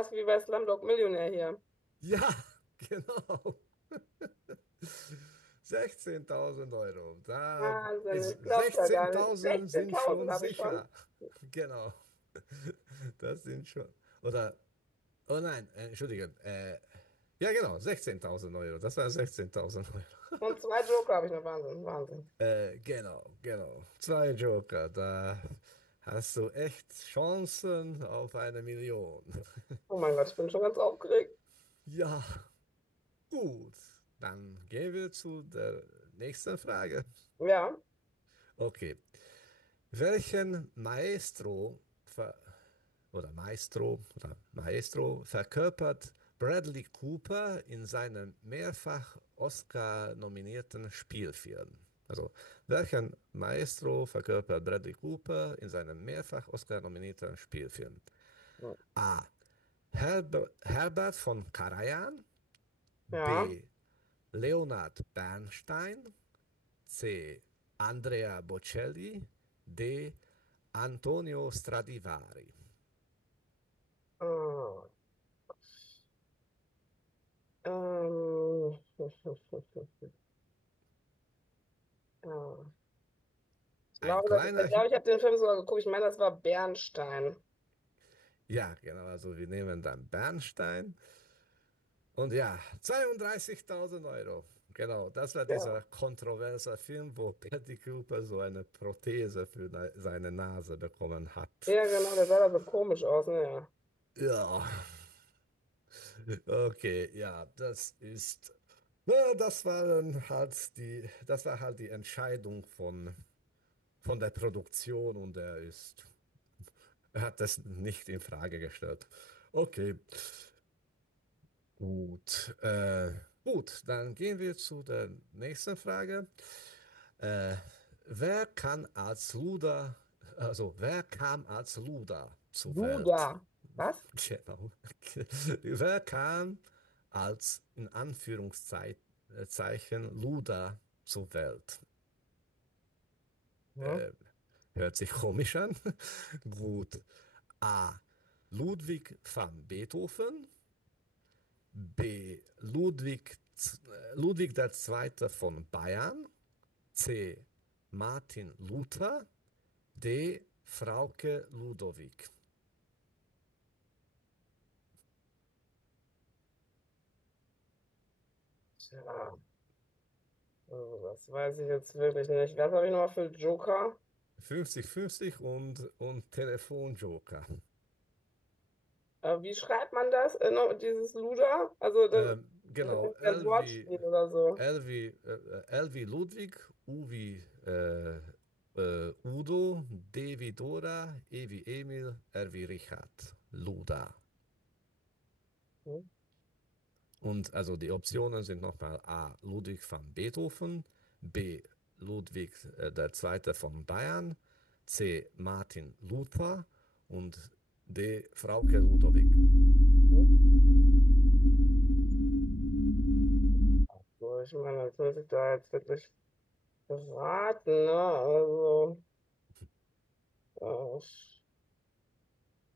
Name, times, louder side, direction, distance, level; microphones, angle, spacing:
voice 1, 0.0-1.6 7.6-10.8 20.4-22.3 29.9-31.3 37.4-37.8 58.6-58.8 63.1-63.5 74.2-74.9 77.6-80.1 82.2-82.7 84.0-87.4 95.5-95.7 101.7-103.7 132.6-133.4 133.8-134.0 143.8-144.0 168.8-169.4 170.7-174.0 179.2-182.3 182.9-184.6 195.9-196.1 210.1-210.3 213.9-216.1 216.9-219.0 220.6-221.2, equal, 5° left, 6.2 m, -31 dB
voice 2, 2.0-3.6 3.9-7.8 8.1-11.0 11.4-12.0 12.5-13.9 14.2-14.6 15.3-17.0 17.4-21.0 22.4-25.8 26.0-29.8 31.9-32.5 33.3-33.7 34.2-37.1 38.6-39.6 39.9-41.8 42.2-42.6 43.1-46.1 46.4-51.8 52.1-58.0 58.3-58.5 59.0-59.3 59.9-62.3 63.1-63.6 64.3-66.1 66.9-67.4 67.8-69.3 69.7-70.1 70.7-72.5 84.0-84.7 88.5-91.2 92.2-94.4 94.8-102.3 104.2-105.1 105.9-108.5 109.1-113.2 114.0-116.1 117.1-120.5 121.8-133.1 134.1-136.6 137.1-139.0 139.3-140.8 141.1-141.8 143.8-144.1 144.8-147.3 147.6-148.0 148.5-150.5 151.7-156.3 157.0-157.4 157.9-159.3 160.0-162.3 174.4-177.6 182.1-182.4 182.7-183.9 184.6-188.3 188.8-194.2 197.2-200.8 201.2-201.6 202.0-204.4 204.9-206.7 207.1-207.5 207.9-209.3, right 2 dB, 50° right, 6.8 m, -37 dB
sound 1, 208.6-213.9, equal, 70° left, 3.1 m, -22 dB
head